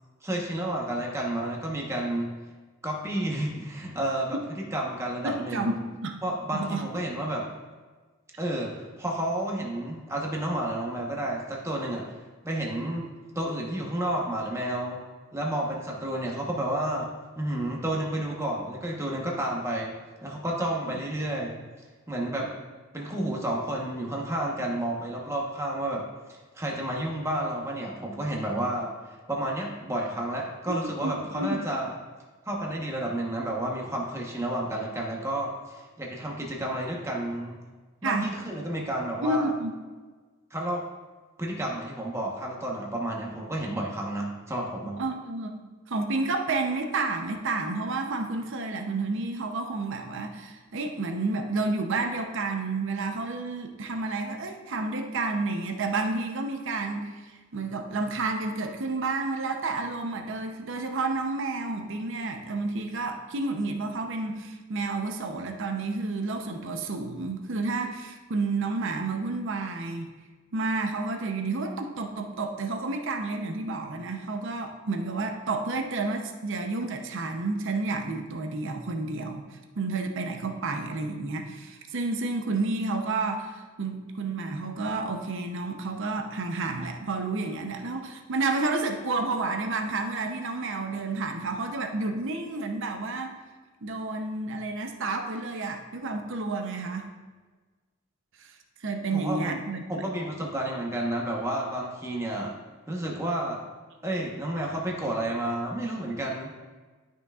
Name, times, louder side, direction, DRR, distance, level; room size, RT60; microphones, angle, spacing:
voice 1, 0.2-2.3 2.8-5.8 6.2-7.5 8.4-12.1 12.4-13.1 13.3-15.0 15.3-17.1 17.4-19.9 20.2-21.6 22.1-22.5 22.9-26.1 26.5-28.9 29.3-31.9 32.4-37.6 38.0-39.5 40.5-40.8 41.4-45.0 99.1-99.6 99.9-102.5 102.9-103.6 104.0-106.5, right 1 dB, 15° right, -1 dB, 1.1 m, -31 dB
voice 2, 5.2-6.2 6.5-6.9 30.7-31.6 38.0-38.3 39.2-39.7 45.0-45.5 45.9-70.1 70.5-93.3 93.8-97.1 98.4-98.5 98.8-99.8, right 3 dB, 65° right, 4 dB, 0.7 m, -30 dB
12.0 x 5.7 x 2.4 m, 1.3 s
head